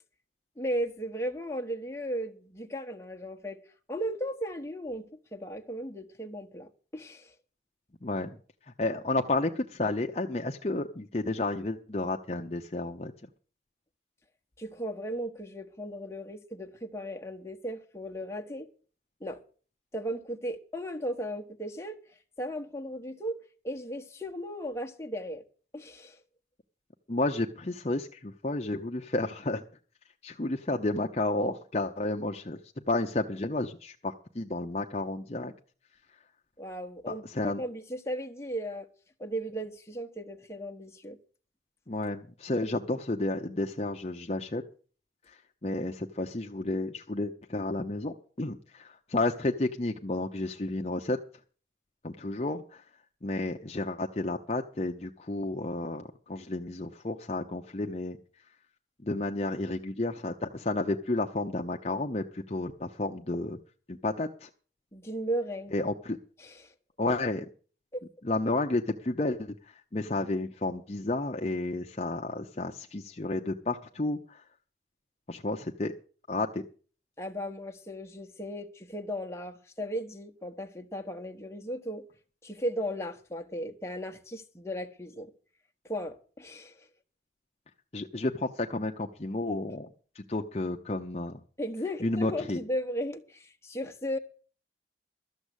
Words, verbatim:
Mais c'est vraiment le lieu du carnage, en fait. En même temps, c'est un lieu où on peut préparer quand même de très bons plats. Ouais. Eh, on en parlait que de salé, ah, mais est-ce que il t'est déjà arrivé de rater un dessert, on va dire? Tu crois vraiment que je vais prendre le risque de préparer un dessert pour le rater? Non. Ça va me coûter, en même temps, ça va me coûter cher, ça va me prendre du temps et je vais sûrement en racheter derrière. Moi, j'ai pris ce risque une fois et j'ai voulu faire, j'ai voulu faire des macarons carrément. Je- C'était pas une simple génoise, je suis parti dans le macaron direct. Waouh, Ah, am- C'est trop un, ambitieux. Je t'avais dit euh, au début de la discussion que tu étais très ambitieux. ouais, c'est- j'adore ce dé- dessert, je, je l'achète, mais cette fois-ci, je voulais, je voulais le faire à la maison. Ça reste très technique, bon, donc j'ai suivi une recette, comme toujours, mais j'ai raté la pâte et du coup, euh, quand je l'ai mise au four, ça a gonflé, mais de manière irrégulière. Ça, ça n'avait plus la forme d'un macaron, mais plutôt la forme de, d'une patate. D'une Et meringue. en plus, ouais, la meringue elle était plus belle, mais ça avait une forme bizarre et ça, ça se fissurait de partout. Franchement, c'était raté. Ah bah moi, je, je sais, tu fais dans l'art. Je t'avais dit, quand t'as fait, t'as parlé du risotto, tu fais dans l'art, toi. T'es, t'es un artiste de la cuisine. Point. Je, je vais prendre ça comme un compliment plutôt que comme euh, une Exactement, tu moquerie. devrais. Sur ce,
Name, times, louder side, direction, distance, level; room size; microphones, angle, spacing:
voice 1, 0.6-3.6 3.9-5.0 5.3-7.3 14.6-18.7 19.2-19.4 19.9-22.0 22.4-23.4 23.6-25.4 25.7-26.2 36.6-38.9 39.2-41.2 64.9-65.7 66.4-66.7 67.9-68.0 77.2-82.0 82.4-85.3 85.8-86.9 91.6-94.2, equal, 15° left, 1.2 m, -36 dB
voice 2, 8.0-8.4 8.8-13.1 27.1-29.6 30.2-32.6 32.9-35.5 37.1-37.6 41.9-44.6 45.3-51.2 52.0-52.8 53.2-58.2 59.0-63.6 63.9-64.5 65.7-66.2 67.0-67.5 68.2-74.4 75.3-75.9 76.3-76.6 87.9-89.9 90.1-91.4 92.0-92.6, left 2 dB, 35° left, 0.8 m, -31 dB
13.5 x 7.3 x 8.2 m
head